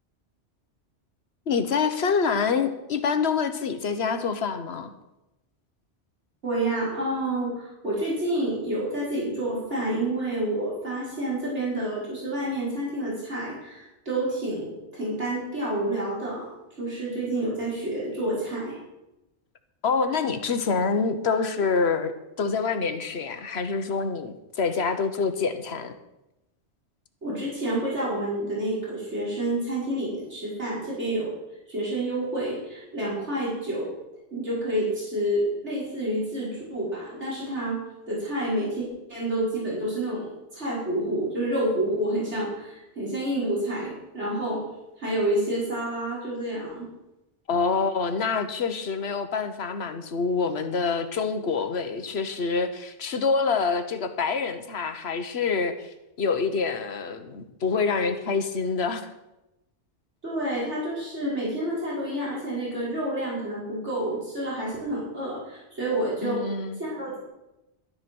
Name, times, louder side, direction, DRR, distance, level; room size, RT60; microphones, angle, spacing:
voice 1, 1.5-4.9 19.8-22.1 22.4-25.9 47.5-55.9 56.2-59.1 66.2-66.8, left 5 dB, 65° left, 9 dB, 1.3 m, -26 dB
voice 2, 6.4-16.5 16.8-18.8 27.2-31.3 31.7-33.9 34.3-37.8 38.1-44.6 45.0-46.8 60.2-66.4 66.8-67.3, right 1 dB, 75° right, -7 dB, 5.7 m, -29 dB
12.0 x 11.0 x 6.1 m, 0.95 s
omnidirectional pair, 1.2 m